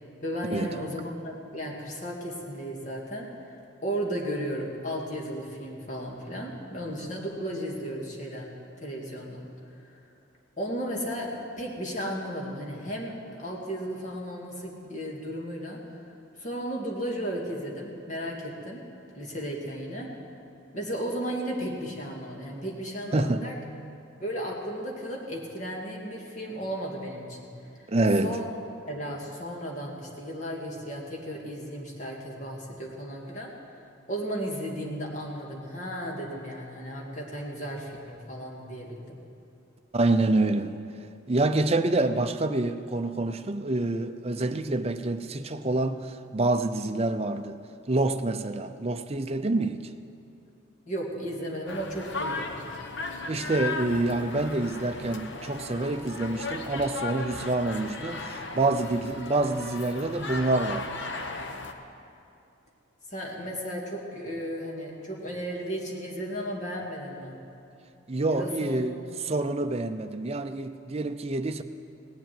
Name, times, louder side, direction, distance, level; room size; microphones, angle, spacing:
voice 1, 0.2-3.6 3.8-8.5 8.8-9.5 9.8-9.9 10.6-11.3 11.6-16.0 16.4-18.8 19.1-20.1 20.7-23.5 24.2-27.5 27.7-27.9 28.2-28.5 28.9-39.2 50.9-52.5 63.1-67.4 68.3-68.8, equal, 35° left, 2.2 m, -34 dB
voice 2, 23.1-23.4 27.9-28.4 39.9-40.8 41.3-49.9 53.3-60.9 68.1-68.9 69.2-71.6, right 2 dB, 30° right, 0.5 m, -27 dB
sound 1, 51.7-61.7, left 3 dB, 55° left, 1.0 m, -36 dB
18.0 x 7.5 x 9.3 m
head